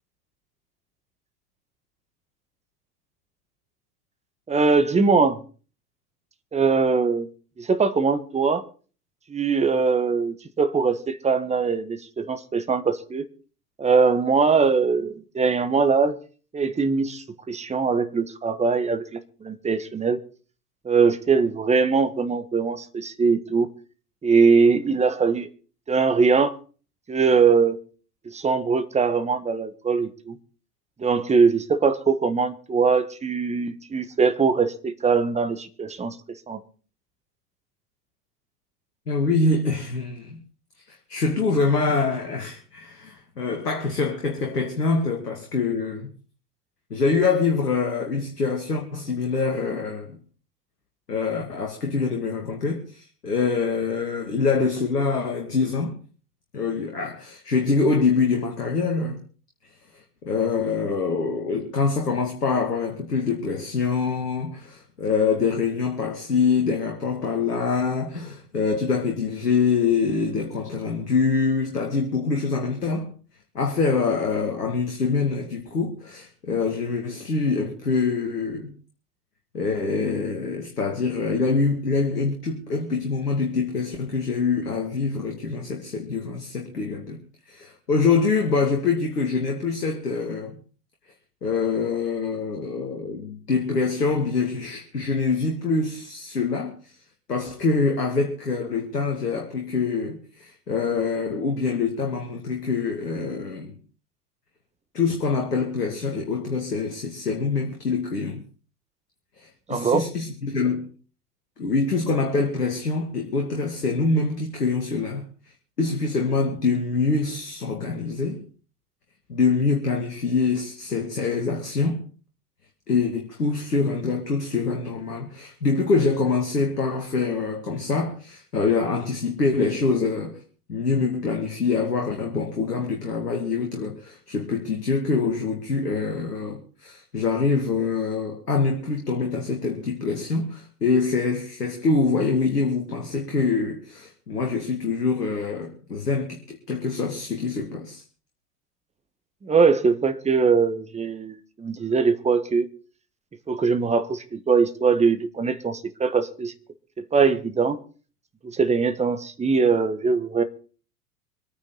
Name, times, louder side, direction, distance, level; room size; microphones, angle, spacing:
voice 1, 4.5-5.4 6.5-7.3 7.6-8.6 9.3-13.2 13.8-16.2 16.5-20.2 20.8-23.7 24.2-25.5 25.9-26.5 27.1-27.8 28.2-30.4 31.0-36.2 36.5-36.6 109.7-110.1 149.4-152.7 153.5-156.5 157.1-157.8 158.4-160.4, right 5 dB, 15° right, 1.5 m, -21 dB
voice 2, 39.1-40.4 40.9-46.1 46.9-50.2 51.1-56.0 56.5-59.2 60.2-73.1 73.5-78.7 79.5-87.2 87.5-90.6 91.4-96.7 97.3-103.8 104.9-108.4 109.4-110.9 111.6-115.3 115.8-118.4 119.3-122.0 122.9-130.4 130.7-148.0, left 4 dB, 80° left, 2.5 m, -25 dB
25.0 x 9.6 x 4.0 m
figure-of-eight pair, 85°, 46 cm